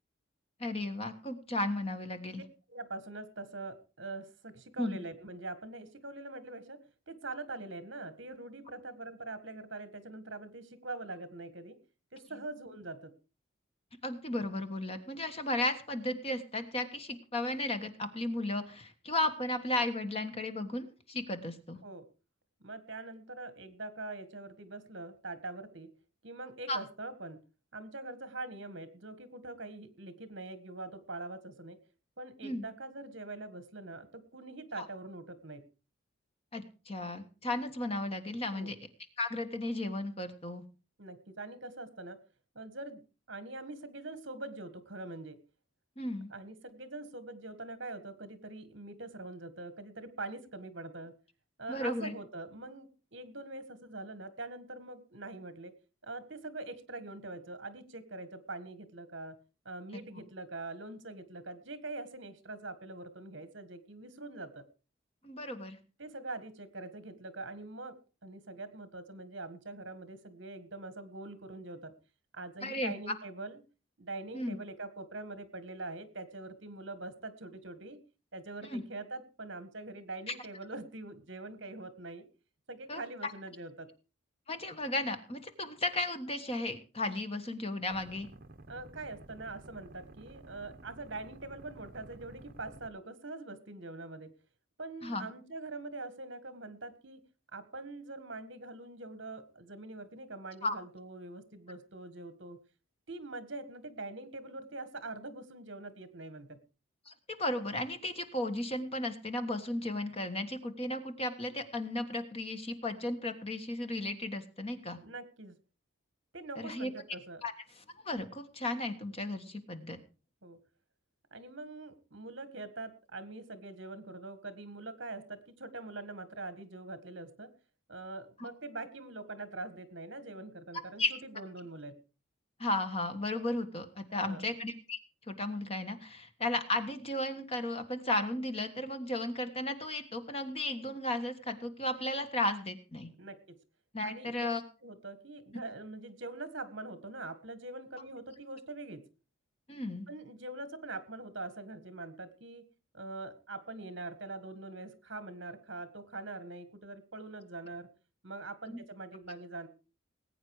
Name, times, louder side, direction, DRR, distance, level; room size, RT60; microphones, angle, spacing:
voice 1, 0.6-2.4 4.8-5.0 14.0-21.8 26.7-26.8 32.4-32.7 34.8-34.9 36.5-38.8 39.2-40.6 46.0-46.3 51.7-52.1 65.2-65.8 72.6-72.9 74.3-74.6 78.6-78.8 80.3-80.4 82.9-83.3 84.5-88.3 95.0-95.3 100.6-100.8 107.1-115.0 116.6-116.9 117.4-120.0 128.4-128.5 131.0-131.1 132.6-135.0 135.3-143.1 143.9-144.6 149.7-150.1 158.7-158.8, left 1 dB, 30° left, 8 dB, 1.4 m, -35 dB
voice 2, 2.7-6.8 7.1-11.8 12.1-13.1 21.8-22.1 22.6-25.9 26.2-27.4 27.7-31.8 32.2-35.6 38.5-38.7 41.0-42.2 42.6-43.0 43.3-45.4 46.3-51.1 51.6-55.7 56.0-59.4 59.7-64.6 66.0-68.0 68.2-71.9 72.3-73.6 74.0-78.0 78.3-82.3 82.7-83.9 88.7-94.3 94.8-97.2 97.5-102.6 103.1-106.6 115.0-115.6 116.3-117.4 120.4-120.6 121.3-127.5 127.9-132.0 134.1-134.4 143.2-143.6 144.0-144.5 144.8-149.0 150.1-152.6 152.9-157.9 158.2-159.7, right 2 dB, 65° right, 13 dB, 1.7 m, -43 dB
sound 1, 87.9-92.9, right 2 dB, 45° right, 1.2 m, -53 dB
20.0 x 8.7 x 4.8 m, 0.34 s
head